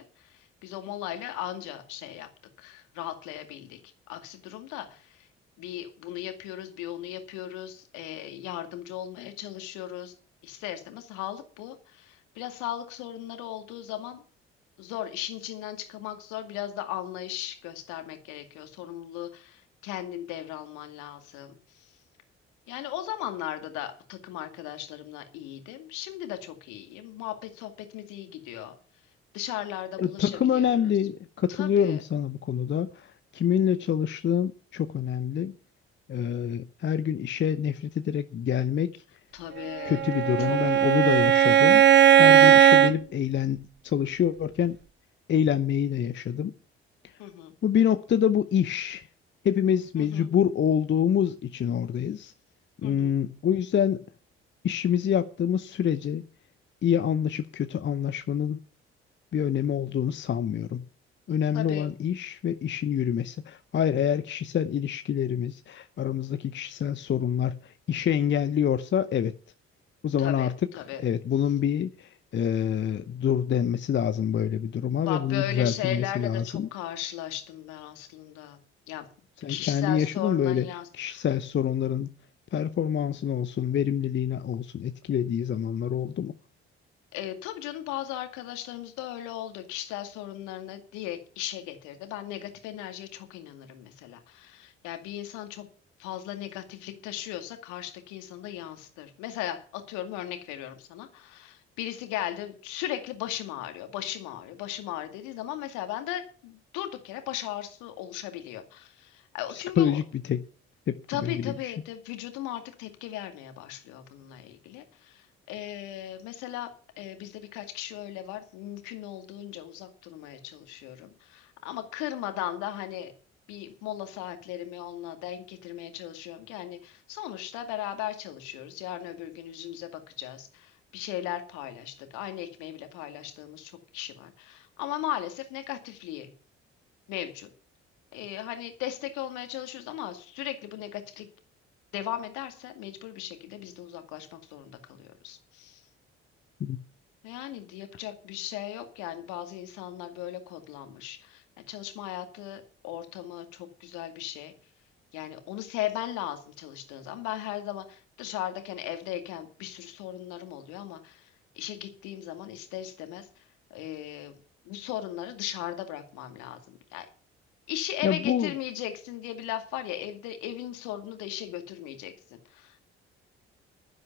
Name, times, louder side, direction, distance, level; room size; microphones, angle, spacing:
voice 1, 0.0-2.3 2.6-5.3 5.6-10.1 10.4-14.3 14.8-21.9 22.7-28.8 29.3-30.9 31.5-32.0 39.3-40.6 47.2-47.5 50.0-50.3 52.8-53.2 61.5-61.9 70.2-71.0 75.0-78.6 78.9-79.1 79.5-81.2 87.1-95.7 96.0-110.0 111.1-123.1 123.5-136.3 137.1-137.5 138.1-141.3 141.9-145.9 147.2-154.5 155.1-164.3 164.6-167.1 167.7-172.9, left 12 dB, 65° left, 2.2 m, -37 dB
voice 2, 30.0-35.5 36.1-38.9 39.9-41.8 42.2-44.8 45.3-46.5 47.0-47.1 47.6-49.1 49.4-52.3 52.8-54.0 54.6-56.2 56.8-58.6 59.3-60.8 61.3-69.3 70.0-70.5 71.0-76.7 79.4-80.7 81.0-82.1 82.5-86.3 109.5-110.4 110.9-111.7 146.6-146.8 168.0-168.5, left 9 dB, 35° left, 0.8 m, -26 dB
Bowed string instrument, 39.8-43.0, right 10 dB, 35° right, 1.0 m, -17 dB
11.0 x 10.5 x 5.9 m
figure-of-eight pair, 45°, 32 cm